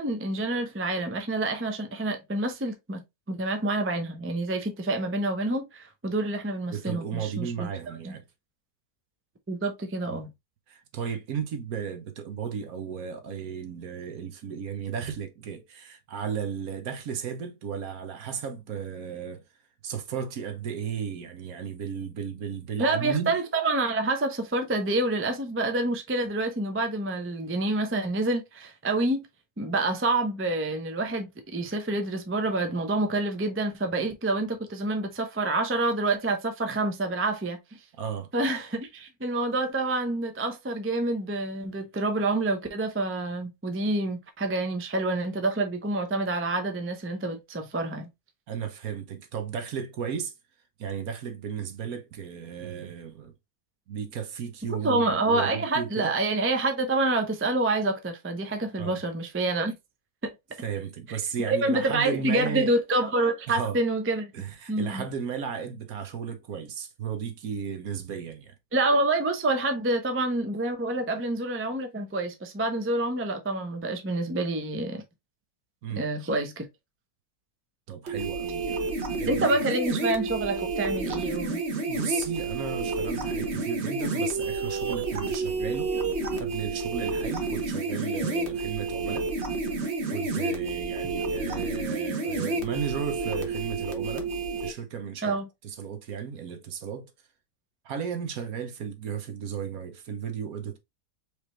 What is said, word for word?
in general في العالم، إحنا لأ، إحنا عشان إحنا بنمثّل م مجتمعات معيّنة بعينها، يعني زي في اتفاق ما بيننا وبينهم، ودول اللي إحنا بنمثّلهم، بتبقوا مش ماضيين مش معاهم مجتمعين. يعني. بالضبط كده آه. طيب أنتِ ب بتقبضي أو ال الف يعني دخلِك على الدخل ثابت والّا على حسب صفّرتِ قد إيه؟ يعني يعني بال بال بال لأ، بالعميل بيختلف طبعًا على حسب صفّرت قد إيه، وللأسف بقى ده المشكلة دلوقتي إنه بعد ما الجنيه مثلًا نزل أوي، بقى صعب إن الواحد يسافر يدرس برّه، بقى الموضوع مُكلِّف جدًا، فبقيت لو أنت كنت زمان بتصفّر عشرة دلوقتي هتصفّر خمسة بالعافية. آه. فالموضوع طبعًا اتأثّر جامد ب باضطراب العملة وكده، ف ودي حاجة يعني مش حلوة إن أنت دخلك بيكون مُعتمد على عدد الناس اللي أنت بتسفّرها يعني. أنا فهمتِك. طب دخلِك كويس؟ يعني دخلِك بالنسبة لِك بيكفّيكِ بُص، هو هو أي وولادِك حد لأ، وكده؟ يعني أي حد طبعًا لو تسأله هو عايز أكتر، فدي حاجة في آه. البشر مش فيّا أنا. فهمتِك، بس يعني دايمًا إلى بتبقى حدٍ عايز ما تجدد وتكبّر آه، وتحسّن وكده. إلى إمم. حدٍ ما العائد بتاع شغلِك كويس، راضيكِ نسبيًا يعني. لأ والله بُص، هو لحد طبعًا زي ما باقول لك قبل نزول العملة كان كويس، بس بعد نزول العملة لأ طبعًا ما بقاش بالنسبة لي إمم. آآ كويس كده. طب حلو أوي يعني أنت بقى آآ كلّمني شوية عن شغلك وبتعمل إيه و بُصّي، أنا اشتغلت حاجات كتير جدًا، بس آخر شغل كنت شغّاله قبل الشغل الحالي، كنت شغّال خدمة عُملا، كنت يعني آآ manager في خدمة العُملا في شركة من شركات آه. اتصالات يعني الاتصالات. حاليًا شغّال في الgraphic designer في الvideo editor.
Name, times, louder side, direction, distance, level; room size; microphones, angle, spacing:
voice 1, 0.0-3.0 3.3-7.7 8.0-8.1 9.5-10.3 22.8-29.3 29.6-37.8 38.3-48.1 54.7-59.8 61.6-64.3 64.7-65.0 68.7-75.0 76.0-76.7 79.3-81.6 95.2-95.5, right 2 dB, 20° right, 0.3 m, -27 dB
voice 2, 6.7-8.2 10.1-10.3 10.7-19.4 19.8-23.3 38.0-38.3 48.5-50.3 50.8-53.3 53.9-56.2 58.8-59.0 60.6-62.7 63.5-63.8 64.3-68.6 75.8-76.1 77.9-78.9 79.2-79.4 81.9-86.0 86.4-89.3 90.1-94.3 94.6-95.4 95.6-97.1 97.8-100.8, right 7 dB, 70° right, 1.4 m, -34 dB
sound 1, 78.1-94.7, right 3 dB, 50° right, 1.2 m, -30 dB
5.0 x 3.3 x 3.1 m
omnidirectional pair, 1.6 m